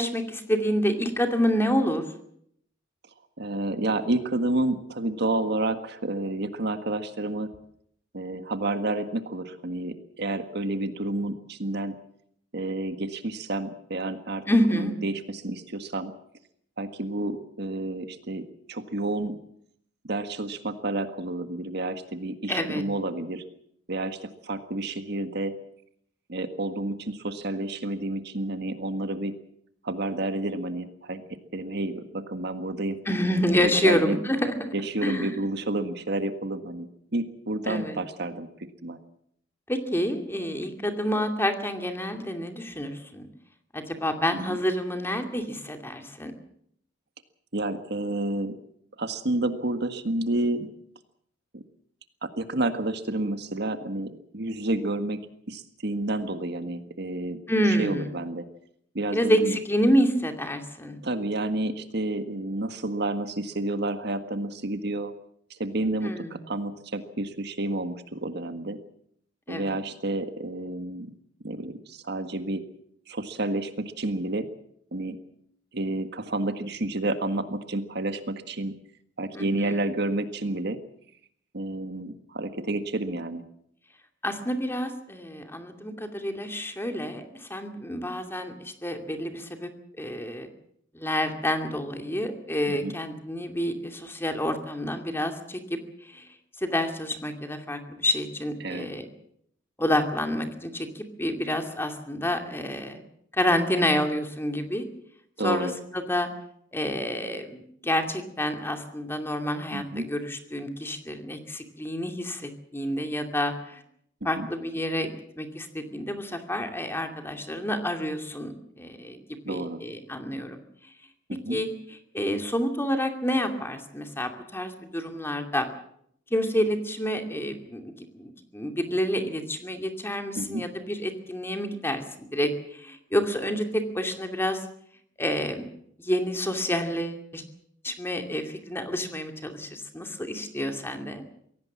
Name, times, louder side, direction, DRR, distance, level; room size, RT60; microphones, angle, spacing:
voice 1, 0.0-2.0 14.5-14.9 22.5-22.8 33.1-34.7 35.0-35.4 37.7-38.0 39.7-43.3 43.7-46.3 57.5-58.2 59.1-61.0 66.0-66.4 69.5-69.7 79.3-79.8 84.2-89.7 90.0-90.5 90.9-95.8 96.0-96.3 96.6-99.1 99.8-103.0 103.3-104.8 105.4-106.3 106.7-113.8 114.2-119.2 119.5-120.6 121.5-121.7 122.1-125.7 126.3-134.6 135.2-135.7 136.0-137.4 137.8-141.2, equal, 15° left, 5 dB, 2.5 m, -28 dB
voice 2, 3.4-7.5 8.1-11.9 12.5-14.4 14.7-16.1 16.8-19.4 20.0-23.4 23.9-25.5 26.3-29.3 29.8-31.3 31.5-33.0 33.6-34.2 34.7-38.5 38.8-39.0 44.3-44.6 47.5-48.6 49.0-50.7 51.5-51.6 52.2-55.2 55.5-57.4 57.7-58.5 58.9-59.6 61.0-65.1 65.5-68.8 69.5-71.1 71.4-72.6 73.1-74.5 74.9-75.2 75.7-78.7 79.2-80.8 81.5-83.4 92.7-93.0 98.6-98.9 105.4-105.7 109.7-110.1 114.2-114.5 119.4-119.8 121.3-121.6 130.4-130.6, right 2 dB, 60° right, 9 dB, 1.7 m, -30 dB
23.5 x 17.5 x 7.4 m, 0.68 s
head